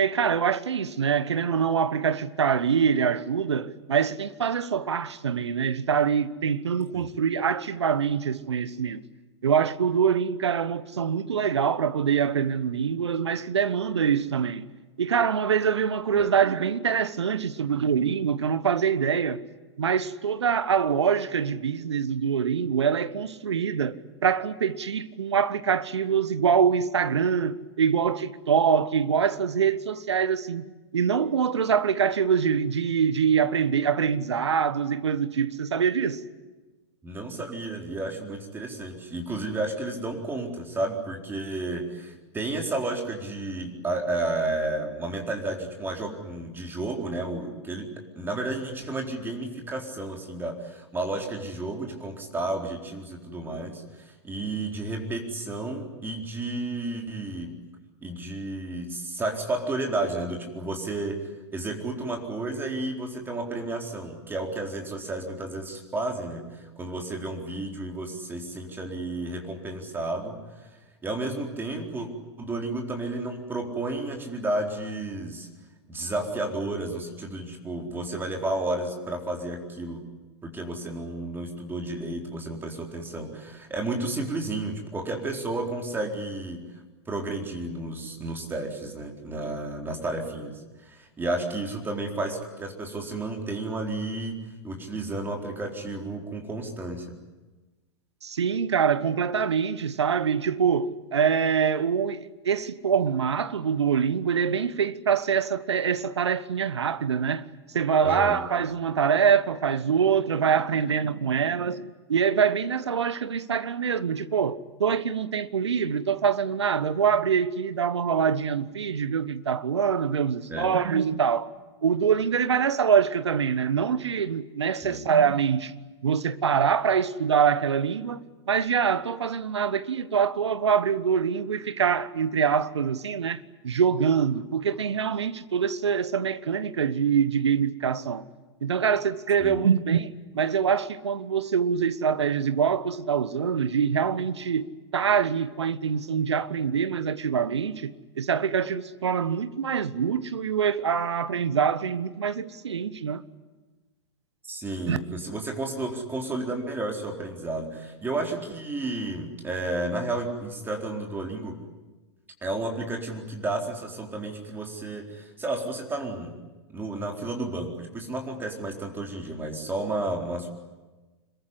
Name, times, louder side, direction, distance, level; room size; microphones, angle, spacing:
voice 1, 0.0-9.0 9.4-14.7 15.0-19.4 19.8-36.2 98.2-107.5 107.7-121.5 121.8-125.7 126.0-128.2 128.5-138.2 138.6-153.2 154.9-155.0, right 7 dB, 75° right, 1.2 m, -24 dB
voice 2, 37.0-47.9 48.2-57.5 58.0-61.2 61.5-70.4 71.0-72.1 72.4-75.5 75.9-80.0 80.4-86.6 87.1-94.4 94.6-97.1 108.0-108.4 120.5-120.8 124.8-125.0 139.4-139.6 154.4-161.6 162.4-166.3 166.7-170.5, right 2 dB, 15° right, 4.3 m, -32 dB
26.0 x 22.0 x 9.9 m
figure-of-eight pair, 100°, 14 cm